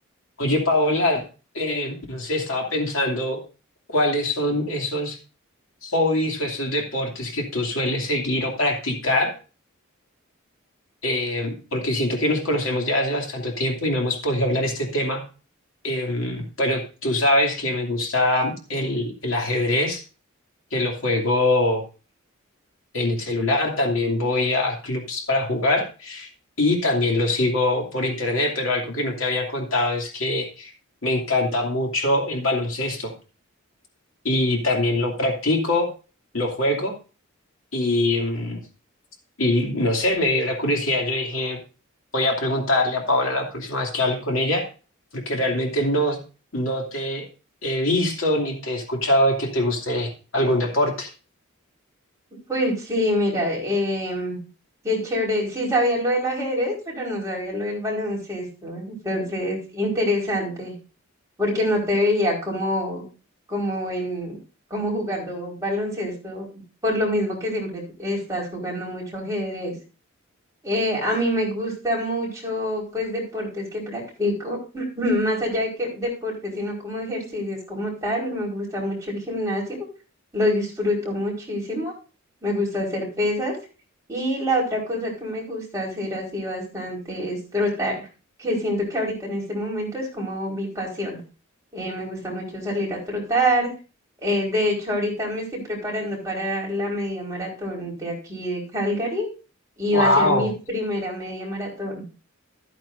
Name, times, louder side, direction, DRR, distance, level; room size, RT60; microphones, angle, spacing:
voice 1, 0.4-1.2 1.5-3.4 3.9-5.2 5.8-9.3 11.0-15.2 15.8-20.0 20.7-21.8 22.9-26.3 26.6-30.7 31.0-33.1 34.2-35.9 36.3-36.9 37.7-38.6 39.4-41.6 42.1-44.6 45.1-46.2 46.5-47.3 47.6-51.1 99.9-100.5, left 1 dB, 65° left, 1 dB, 2.8 m, -23 dB
voice 2, 52.5-54.4 54.8-60.7 61.4-63.0 63.5-64.4 64.7-66.4 66.8-69.7 70.6-79.9 80.3-81.9 82.4-83.6 84.1-88.1 88.4-91.2 91.7-93.7 94.2-99.3 99.8-102.0, left 1 dB, 15° right, -4 dB, 4.8 m, -26 dB
14.0 x 9.1 x 2.7 m, 0.35 s
head